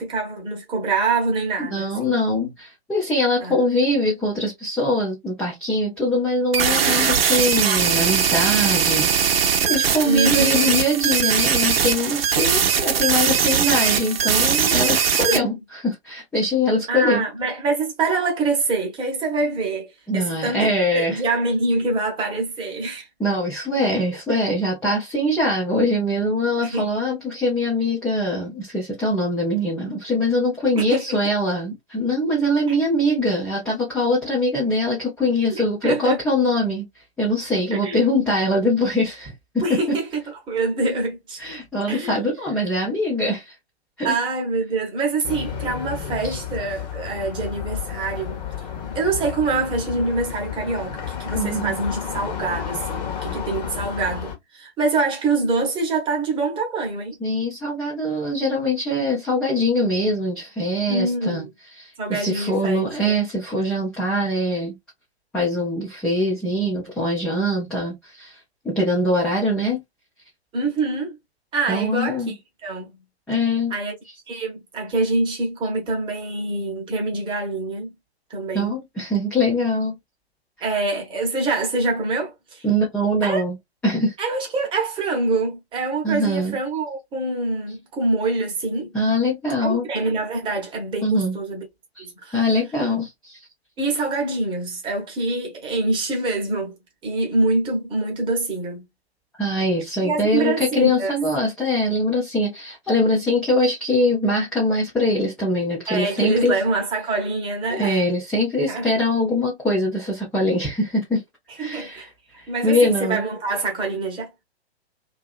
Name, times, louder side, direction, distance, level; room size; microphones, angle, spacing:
voice 1, 0.0-2.1 3.4-3.5 10.0-10.8 15.3-15.5 16.9-20.7 20.9-23.1 26.6-26.9 30.8-31.2 32.7-32.8 35.8-36.2 37.8-38.0 39.6-41.4 41.9-42.2 44.0-48.4 48.9-57.2 60.9-61.5 62.0-63.1 70.5-71.2 71.5-72.4 72.6-73.0 73.7-73.9 74.3-77.9 78.3-78.7 80.6-82.6 83.2-83.4 84.2-88.9 89.6-91.6 92.0-92.4 93.8-96.8 97.0-98.8 100.0-101.1 105.9-108.0 108.7-108.9 111.5-112.1 112.5-114.3, right 3 dB, 15° right, 0.9 m, -25 dB
voice 2, 1.7-9.1 9.6-17.2 20.1-21.2 23.2-36.9 37.2-39.3 39.9-40.0 41.4-43.5 44.0-44.1 46.2-46.4 51.3-51.8 57.2-61.5 61.8-64.8 65.3-68.4 68.6-69.8 71.7-72.3 73.3-73.7 78.5-80.0 82.6-83.5 83.8-84.1 86.0-86.6 88.9-89.9 91.0-91.4 92.0-92.1 92.3-93.4 99.4-106.5 107.7-111.2 111.6-112.1 112.4-113.2, left 1 dB, 5° left, 0.4 m, -22 dB
sound 1, 6.5-15.4, right 7 dB, 60° right, 0.7 m, -20 dB
sound 2, 45.2-54.4, left 8 dB, 40° left, 0.9 m, -31 dB
2.6 x 2.4 x 2.3 m
figure-of-eight pair, 115°, 33 cm